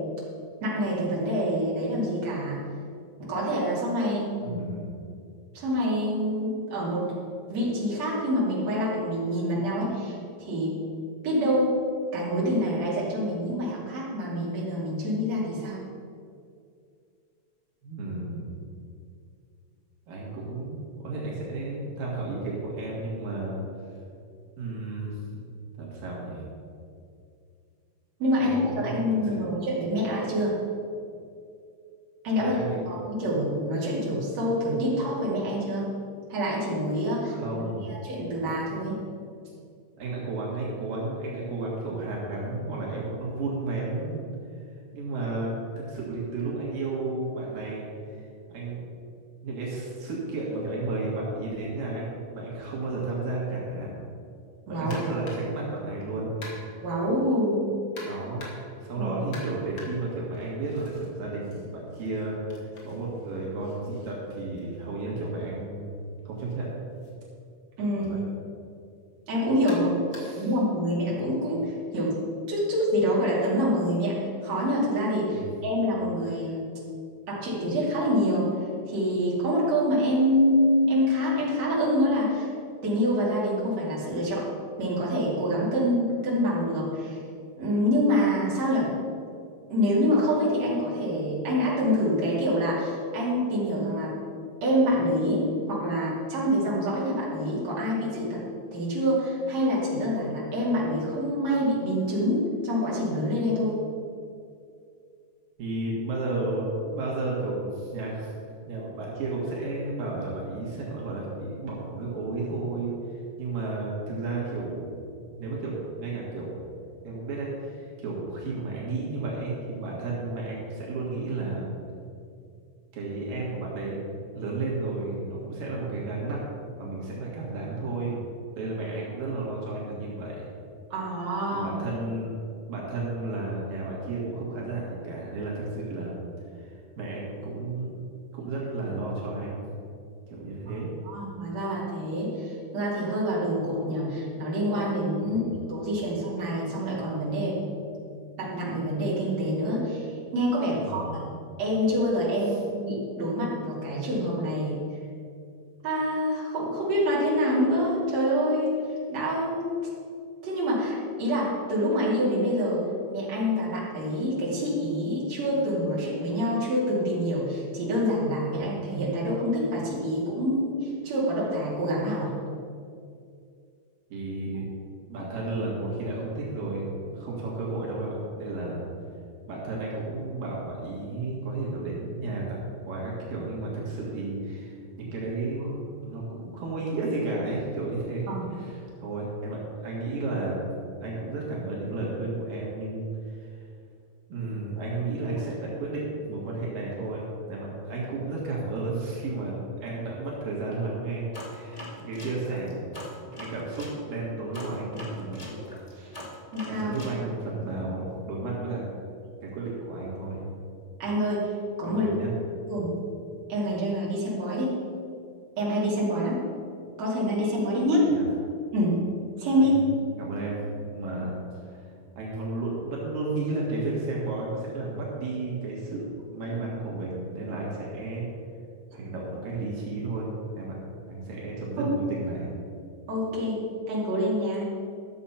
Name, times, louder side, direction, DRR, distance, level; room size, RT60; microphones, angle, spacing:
voice 1, 0.6-2.6 3.3-4.5 5.5-7.1 7.5-10.7 11.2-11.7 12.1-15.8 28.2-30.5 32.2-35.9 36.3-39.0 54.7-54.9 56.8-57.6 58.0-58.1 59.0-59.1 67.8-68.1 69.3-69.9 70.4-72.1 72.5-76.7 77.3-78.5 78.9-82.5 82.8-84.4 84.8-87.2 87.6-88.9 89.7-94.2 94.6-95.4 95.7-98.4 98.7-103.8 130.9-131.7 141.1-147.7 148.4-150.1 150.3-151.2 151.6-154.8 155.8-158.7 159.1-159.7 160.4-162.8 163.1-172.3 188.3-188.4 206.5-206.9 211.0-211.5 211.8-212.1 212.7-213.0 213.5-214.7 215.6-216.4 217.0-218.0 218.7-219.0 219.4-219.8 231.8-231.9 233.1-233.6 233.9-234.6, equal, 50° right, -6 dB, 3.7 m, -26 dB
voice 2, 4.4-4.9 17.8-18.5 20.1-23.6 23.9-24.0 24.6-25.4 25.8-26.4 28.4-29.4 32.3-32.8 37.3-37.9 40.0-44.3 44.5-44.6 44.9-47.9 48.1-48.8 49.4-53.9 54.7-56.4 58.0-65.9 66.3-66.8 67.8-68.2 70.1-70.5 75.3-75.4 105.6-108.3 108.7-112.9 113.4-115.0 115.3-116.6 117.0-121.7 122.9-124.0 124.3-126.5 126.8-128.2 128.6-130.5 131.5-132.4 132.7-136.2 136.5-137.9 138.3-139.6 140.3-140.9 145.2-145.5 150.7-151.2 152.5-152.6 174.1-174.8 175.1-178.9 179.5-182.6 182.9-190.7 191.0-193.6 194.3-205.5 205.9-206.3 206.7-208.8 209.4-210.4 211.8-212.3 212.7-212.9 218.1-218.3 219.6-219.9 220.2-220.6 220.9-221.8 222.2-228.3 228.9-230.3 230.6-230.8 231.1-232.5, right 2 dB, 80° right, -4 dB, 3.6 m, -33 dB
sound 1, 54.9-55.6 56.4-56.9 58.0-58.8 59.3-61.1 61.4-65.3 66.4-66.5 67.0-67.1 68.0-68.2 69.7-70.5, left 1 dB, 40° left, 2.4 m, -46 dB
sound 2, 201.3-204.0 204.5-207.2, left 1 dB, 20° left, 1.2 m, -41 dB
12.5 x 7.2 x 5.7 m, 2.4 s
omnidirectional pair, 3.9 m